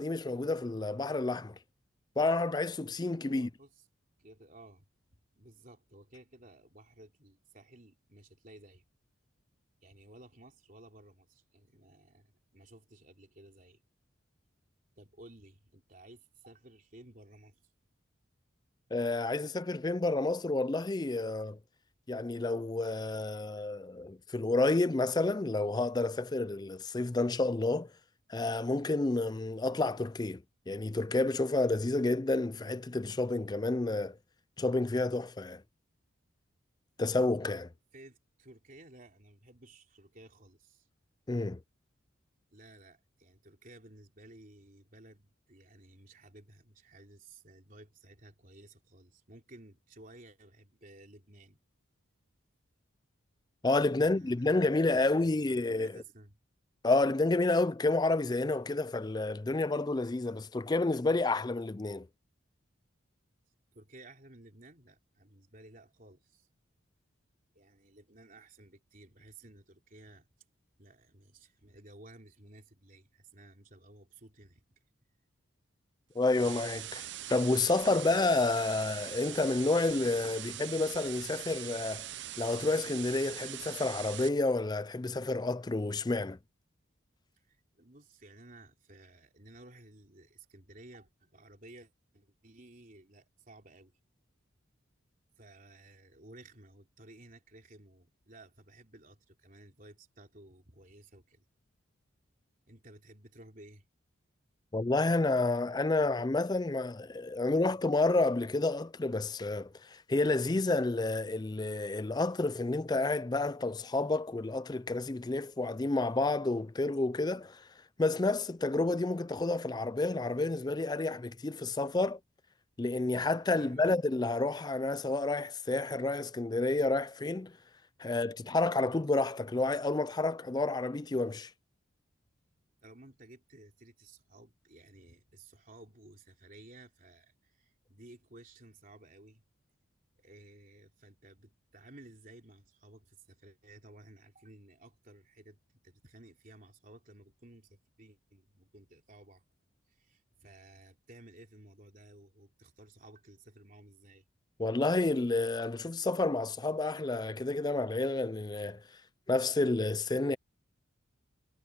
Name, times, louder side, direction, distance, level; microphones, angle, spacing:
voice 1, 0.0-1.6 2.2-3.5 18.9-21.6 22.1-27.9 28.3-34.2 34.6-35.6 37.0-37.7 41.3-41.6 53.6-56.0 56.8-62.1 76.2-82.1 82.4-86.4 104.7-117.7 118.0-122.2 122.8-127.5 128.0-131.5 154.6-158.8 159.3-160.4, left 2 dB, 20° left, 0.4 m, -30 dB
voice 2, 3.3-3.8 4.2-4.8 5.3-8.8 9.8-13.8 15.0-17.6 21.3-21.4 37.9-40.9 42.5-51.6 54.0-56.3 63.7-66.5 67.5-70.3 70.8-74.8 87.4-94.0 95.4-101.4 102.7-103.9 107.4-107.5 123.6-123.9 128.1-128.2 132.8-139.4 140.2-149.4 149.9-154.2, right 2 dB, 40° right, 3.8 m, -56 dB
sound 1, 76.2-84.3, right 13 dB, 55° right, 0.6 m, -42 dB
head